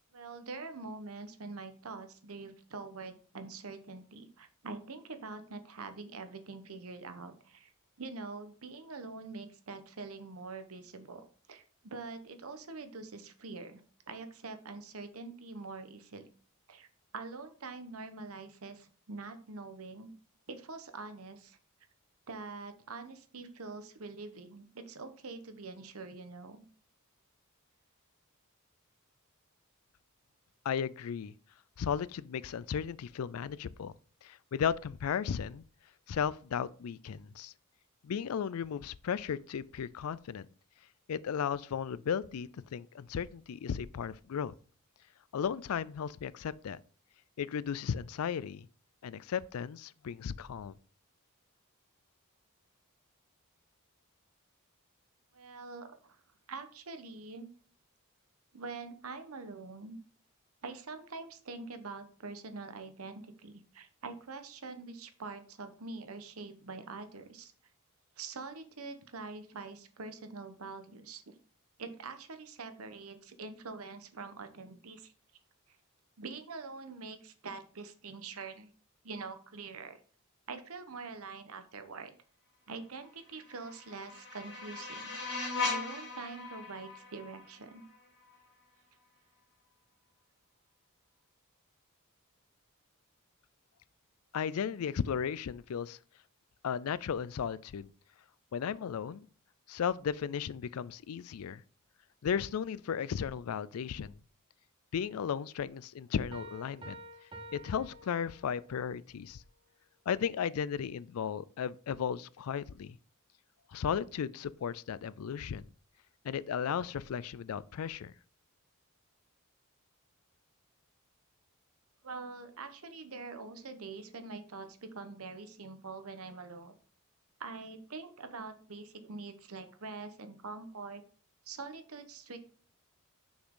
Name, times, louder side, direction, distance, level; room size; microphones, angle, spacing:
voice 1, 0.1-7.7 8.0-13.8 14.1-16.3 16.7-16.9 17.1-20.1 20.5-21.6 22.3-26.6 55.3-56.2 56.5-57.5 58.5-60.0 60.6-67.5 68.2-71.3 71.8-75.1 76.2-78.7 79.0-80.0 80.5-82.1 82.7-85.2 85.6-87.8 122.0-126.7 127.4-131.0 131.4-132.4, right 4 dB, 80° right, 1.0 m, -45 dB
voice 2, 30.7-31.3 31.8-33.9 34.2-35.6 36.1-37.5 38.0-40.5 41.1-44.5 45.3-46.8 47.4-48.7 49.0-50.7 94.3-96.0 96.6-97.9 98.5-99.3 99.7-101.6 102.2-104.1 104.9-107.0 107.5-109.4 110.1-113.0 113.7-115.7 116.2-118.1, left 7 dB, 80° left, 0.4 m, -35 dB
sound 1, 83.3-88.4, left 4 dB, 55° left, 2.4 m, -39 dB
Piano, 106.3-108.8, right 1 dB, 25° right, 0.7 m, -49 dB
6.3 x 5.9 x 3.7 m
head